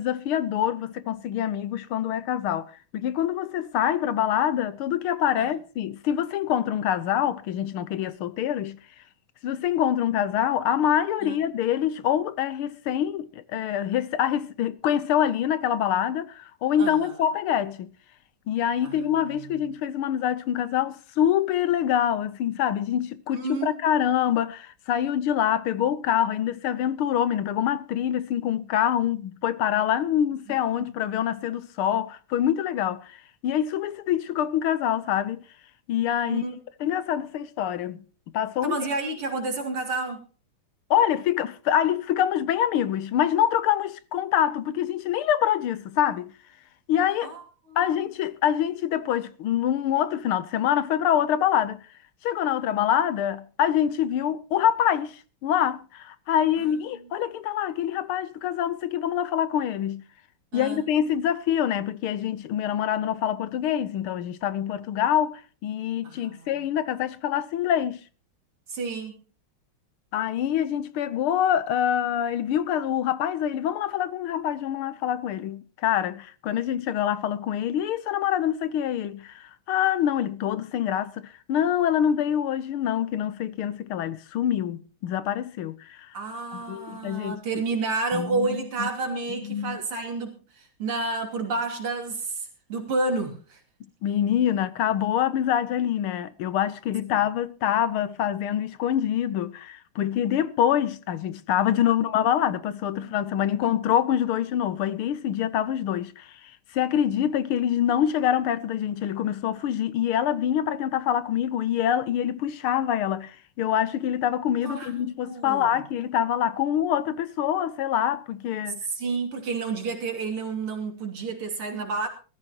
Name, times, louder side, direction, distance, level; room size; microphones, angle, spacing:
voice 1, 0.0-8.8 9.4-17.9 18.5-35.4 35.9-36.4 36.8-38.0 38.3-38.8 40.9-46.3 46.9-47.3 47.8-51.8 52.2-60.0 60.5-68.0 70.1-86.1 86.5-87.4 88.1-88.9 89.3-89.8 94.0-106.3 106.7-118.8, left 10 dB, 90° left, 1.7 m, -25 dB
voice 2, 16.8-17.1 18.8-19.4 23.3-23.7 30.8-30.9 36.3-36.6 38.6-40.2 47.2-47.4 47.7-48.1 56.6-56.7 60.5-60.8 66.0-66.6 68.7-69.1 86.1-93.6 97.1-97.3 101.8-101.9 103.0-103.6 114.6-115.8 118.9-122.1, right 3 dB, 80° right, 3.8 m, -31 dB
21.5 x 13.5 x 3.0 m
omnidirectional pair, 2.3 m